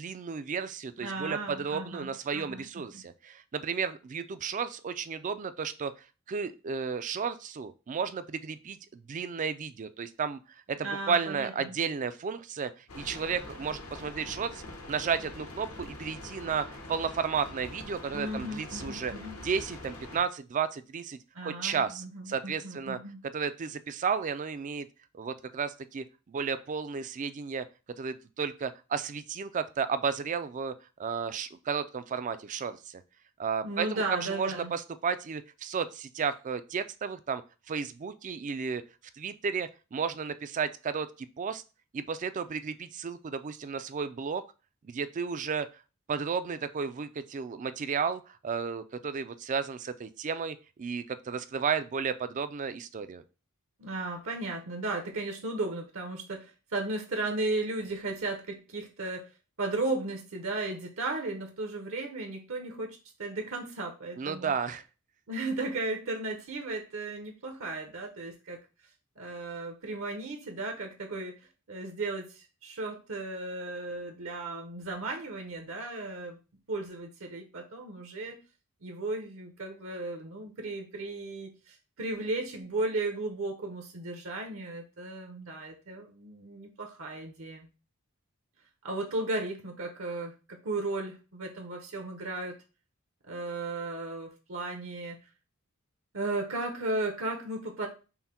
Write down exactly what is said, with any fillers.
длинную версию, то есть более А, подробную ага, на своем ага, ага. ресурсе. Например, в YouTube Shorts очень удобно то, что к, э, шортсу можно прикрепить длинное видео. То есть там это А, буквально понятно. отдельная функция, и человек может посмотреть шортс, нажать одну кнопку и перейти на полноформатное видео, которое там Мгм, длится мгм, уже мгм. десять, там пятнадцать, двадцать, тридцать, хоть А, час, мгм, мгм, соответственно, мгм. которое ты записал, и оно имеет вот как раз таки более полные сведения, которые ты только осветил как-то, обозрел в, а, ш коротком формате, в шортсе. А, Ну поэтому да, также можно да-да. поступать и в соцсетях, э, текстовых, там, в "Фейсбуке" или в "Твиттере". Можно написать короткий пост и после этого прикрепить ссылку, допустим, на свой блог, где ты уже подробный такой выкатил материал, э, который вот связан с этой темой и как-то раскрывает более подробно историю. А, понятно. Да, это, конечно, удобно, потому что, с одной стороны, люди хотят каких-то подробностей, да, и деталей, но в то же время никто не хочет читать до конца, Ну поэтому да. такая альтернатива- это неплохая, да, то есть как, э, приманить, да, как такой, э, сделать шорт, э, для заманивания, да, э, пользователей, потом уже его й как бы, ну, при при привлечь к более глубокому содержанию. Это, да, это, м, неплохая идея. А вот алгоритмы как, э, какую роль в этом во всем играют, э, в плане, э, как, э, как мы попа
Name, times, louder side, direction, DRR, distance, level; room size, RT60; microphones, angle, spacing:
voice 1, 0.0-5.9 6.3-10.4 10.7-14.6 14.9-19.1 19.4-23.0 23.3-24.9 25.1-27.7 28.0-30.7 31.0-33.0 33.4-37.4 37.7-38.8 39.2-41.1 41.4-41.6 41.9-44.4 44.8-45.7 46.1-53.2 64.2-64.8, right 6 dB, 35° right, 12 dB, 0.3 m, -33 dB
voice 2, 1.0-3.0 10.8-11.8 18.1-19.4 21.3-23.2 33.6-34.7 53.8-59.2 59.6-64.5 65.3-68.6 69.2-71.3 71.7-76.4 76.7-78.4 78.8-87.7 88.8-92.5 93.2-95.2 96.1-97.9, right 2 dB, 65° right, 3 dB, 0.8 m, -35 dB
sound 1, 12.9-20.2, left 2 dB, 80° left, 1.1 m, -44 dB
5.6 x 2.2 x 4.3 m, 0.32 s
head